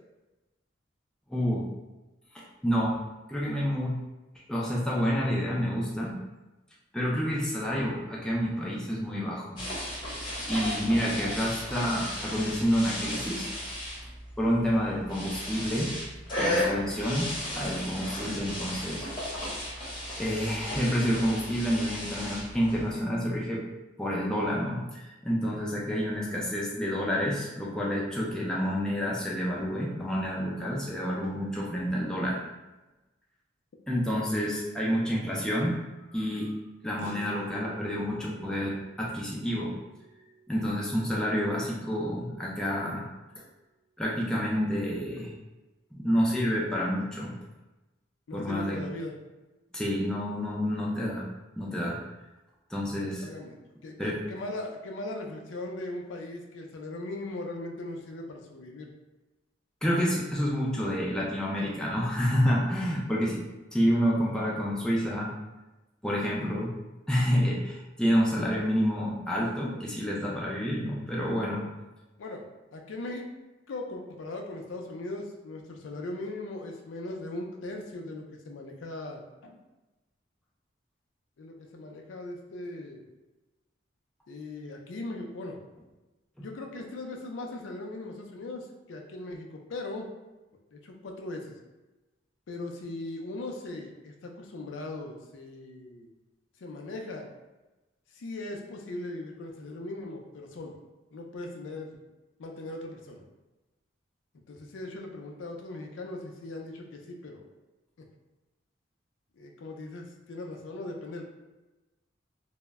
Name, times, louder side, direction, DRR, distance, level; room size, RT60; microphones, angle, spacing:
voice 1, 1.3-1.7 2.3-3.0 3.3-4.0 4.5-6.2 6.9-9.6 10.5-13.5 14.4-15.9 16.4-19.1 20.2-23.6 24.0-32.4 33.9-35.8 36.1-36.5 36.8-39.7 40.5-43.1 44.0-45.3 45.9-47.3 48.3-48.8 49.7-51.3 51.6-52.0 52.7-53.3 54.0-54.2 59.8-65.3 66.0-66.8 67.1-71.6 86.4-86.5, equal, 5° left, -5 dB, 0.3 m, -29 dB
sound 1, 9.6-22.9, left 1 dB, 25° left, 0.7 m, -35 dB
sound 2, 37.0-41.6, right 2 dB, 60° right, 0.6 m, -50 dB
voice 2, 48.3-49.1 53.2-53.6 53.8-58.9 72.2-72.5 72.7-73.3 73.7-79.6 81.4-83.0 84.3-85.6 86.4-90.1 90.7-91.5 92.5-96.1 96.6-97.3 98.1-100.8 101.1-102.0 102.4-103.2 104.5-107.4 109.4-111.3, left 2 dB, 75° left, 2 dB, 0.4 m, -39 dB
2.1 x 2.0 x 3.4 m, 1.1 s
head